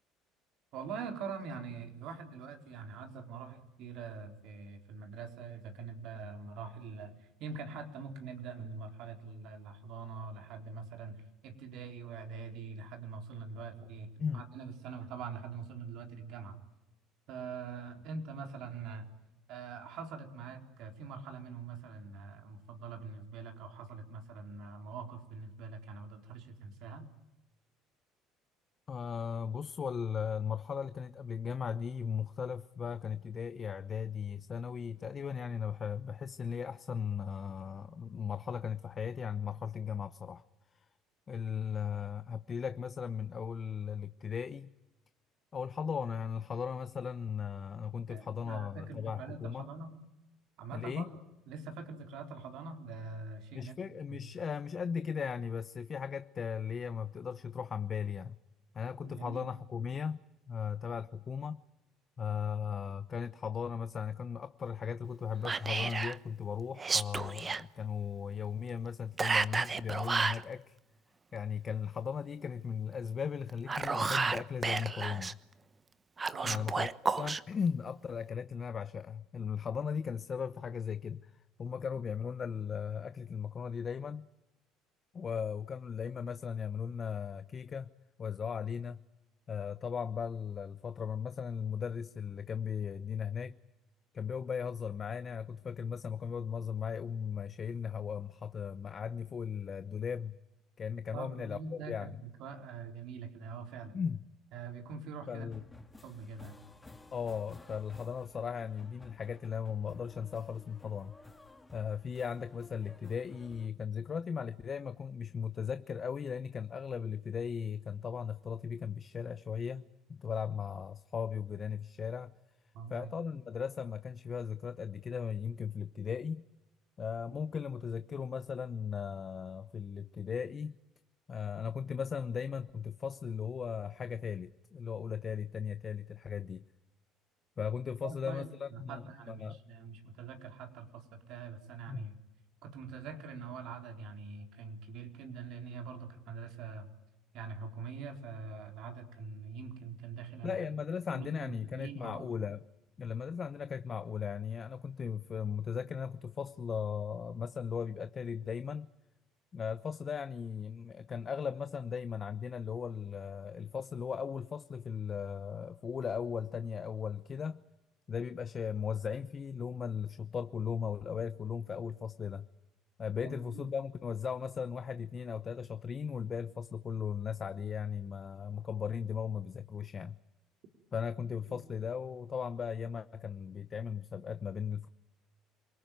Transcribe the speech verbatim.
والله يا كرم، يعني الواحد دلوقتي يعني عدى بمراحل كتيرة في في المدرسة. إذا كانت بقى مراحل، يمكن حتى ممكن نبدأ من مرحلة ال- الحضانة لحد مثلا ابتدائي وإعدادي لحد ما وصلنا دلوقتي، مم. عدينا بالثانوي طبعا لحد ما وصلنا دلوقتي للجامعة. فأنت مثلا آه، حصلت معاك في مرحلة منهم مثلا آه، مفضلة بالنسبة لك، أو حصلت مثلا مواقف بالنسبة لك يعني ما تقدرش تنساها؟ آه بص، هو ال- المرحلة اللي كانت قبل الجامعة دي مختلف بقى، كان ابتدائي إعدادي ثانوي تقريبا. يعني أنا بح- بحس إن هي أحسن آه مرحلة كانت في حياتي، يعني مرحلة الجامعة بصراحة. ال- آه، هبتدي لك مثلا من أول الابتدائي أو الحضانة. يعني الحضانة مثلا آه، أنا كنت في لسه حضانة فاكر تبع ذكريات الحكومة. الحضانة؟ عامة الإيه؟ برضه لسه فاكر ذكريات الحضانة، ده شيء مش نادر. فا... مش آه مش قد كده يعني، بس في حاجات آه، اللي هي ما بتقدرش تروح عن بالي يعني. يعني أنا كنت في حضانة جميل. حكومية آه تبع الحكومة. آه كانت حضانة مثلا، كان من أكتر الحاجات اللي كنت بحبها في الحضانة Madera, ديت. كنت بروح Historia, آه كانوا يوميا مثلا تلاقيهم Trata بيعملوا de بيعملوا لنا probar, هناك أكل. يعني كان الحضانة دي كانت من الأسباب اللي خلتني أحب arrojar أكلة زي المكرونة. perlas a los يعني المكرونة مثلا puercos. من أكتر الأكلات اللي أنا بعشقها. الحضانة دي كان السبب في حاجة زي كده. هما كانوا بيعملوا لنا ال- أكلة المكرونة دي دايما. و- وكانوا دايما مثلا يعملوا لنا كيكة ويوزعوها علينا. آه، طبعا بقى ال- الفترة من مثلا المدرس اللي كان بيدينا هناك كان بيقعد بقى يهزر معانا. أنا كنت فاكر مثلا لما كان بيقعد يهزر معايا يقوم شايلني أو حاطط مقعدني فوق الدولاب، كأن كان نوع اه، من الدولاب العقاب ده يعني. كانت أجواء آه، جميلة كده، اه فعلا. آه، بيكون في روح كده، فال حب كده. اه فالحضانة بصراحة يعني دي من الحاجات اللي أنا ما بقدرش أنساها خالص من الحضانة. آه، في عندك مثلا الابتدائي، كان ذكرياتي مع الابتدائي ما كنت مش متذكر قوي، لان كان اغلب الابتدائي كان طبعا اختلاطي بيه كان بالشارع شويه، كنت بلعب مع اصحابي وجيراني في الشارع. اه، فطبعا المدرسه ما كانش فيها ذكريات قد كده يمكن في الابتدائي. آه، ممكن اللي متذكره مثلا آه، في الابتدائي، آه، انا كنت مثلا دايما كنت في فصل اللي هو حاجه تالت، اللي هو اولى تالت تانية تالت الحاجات دي. فكنت في الفصل طب ده كويس. مثلا. أنا حتى يعني مش مش متذكر حتى الفصل بتاعي، بس أنا يعني كنت متذكر إن هو العدد يعني كان كبير جدا، لأن هي برضه كانت مدرسة يعني حكومية، فالعدد كان يمكن كان داخل لا، هي أربعين المدرسة عندنا يعني كانت ثمانين اه. معقولة. المدرسة عندنا كانت معقولة. يعني أنا كنت في متذكر إن أنا كنت في فصل آه، مثلا اللي هو بيبقى تالت دايما. آه، الفصل ده يعني كان أغلب مثلا دايما عندنا اللي هو ال- الفصل اللي هو أول فصل في ال- في أولى أول تانية أول كده. ده بيبقى شا- موزعين فيه اللي هم الشطار كلهم أو الأوائل كلهم في أول فصل ده. آه، بقية الفصول بقى ممكن يوزعوا مثلا واحد اتنين أو تلاتة شاطرين، والباقي الفصل كله الناس عادية يعني ما مكبرين دماغهم ما بيذاكروش يعني. فانا كنت في الفصل ده. وطبعا بقى ايامها كان بيتعمل مسابقات ما بين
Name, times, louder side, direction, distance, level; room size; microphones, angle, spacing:
voice 1, 0.7-16.6 17.3-19.1 19.5-27.1 48.1-49.9 50.6-51.2 51.5-53.7 54.1-54.2 59.0-59.4 76.3-76.7 101.1-103.9 104.5-105.5 106.0-106.6 122.7-123.1 138.0-142.1 142.6-146.9 147.3-150.6 151.1-152.2 173.2-173.7 181.5-181.6, right 5 dB, 70° right, 4.3 m, -44 dB
voice 2, 28.9-40.4 41.3-44.7 45.5-49.7 50.7-51.1 53.5-58.3 58.7-60.2 60.5-61.6 62.2-70.8 71.3-75.4 76.4-81.3 81.6-84.3 85.1-87.9 88.2-89.0 89.5-93.6 94.1-100.4 100.8-102.1 103.9-104.2 105.3-105.6 107.1-111.1 111.7-122.3 122.9-126.5 127.0-130.8 131.3-136.6 137.6-139.6 141.9-142.1 150.4-152.6 153.0-158.9 159.5-167.6 168.1-172.5 173.0-180.2 180.9-184.9, left 7 dB, 35° left, 0.9 m, -37 dB
Whispering, 65.4-66.2 66.8-67.6 69.2-70.4 73.5-75.3 76.2-77.4, right 4 dB, 25° right, 1.1 m, -32 dB
sound 1, 105.5-113.7, left 2 dB, 15° left, 2.2 m, -55 dB
27.5 x 19.5 x 9.3 m
supercardioid pair, 90°, 0 cm